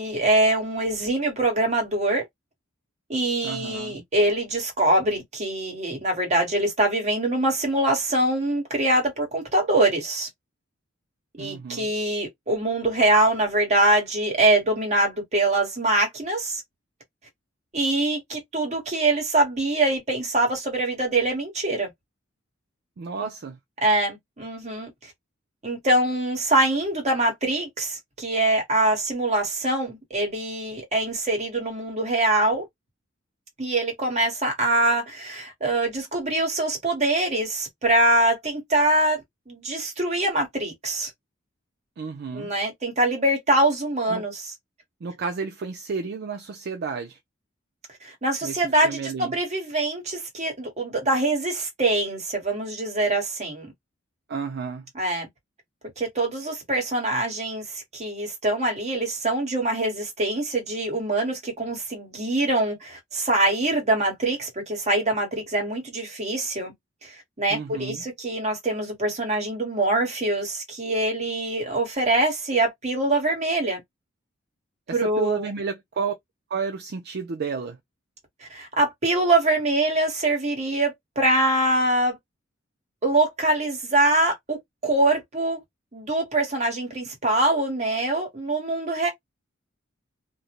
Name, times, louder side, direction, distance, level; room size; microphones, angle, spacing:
voice 1, 0.0-2.2 3.1-10.3 11.4-16.6 17.7-21.9 23.2-23.3 23.8-25.1 25.6-32.6 33.6-41.1 42.3-44.5 48.0-53.7 54.9-55.3 56.0-66.7 67.0-73.8 74.9-75.4 78.4-82.2 83.0-85.6 85.9-89.1, right 2 dB, 35° right, 1.2 m, -24 dB
voice 2, 3.4-4.0 11.4-11.9 23.0-23.6 42.0-42.5 44.1-44.2 45.0-47.2 48.4-49.3 54.3-54.9 67.5-68.0 74.9-76.1 76.5-77.8, right 5 dB, 55° right, 0.4 m, -31 dB
2.5 x 2.0 x 2.9 m
head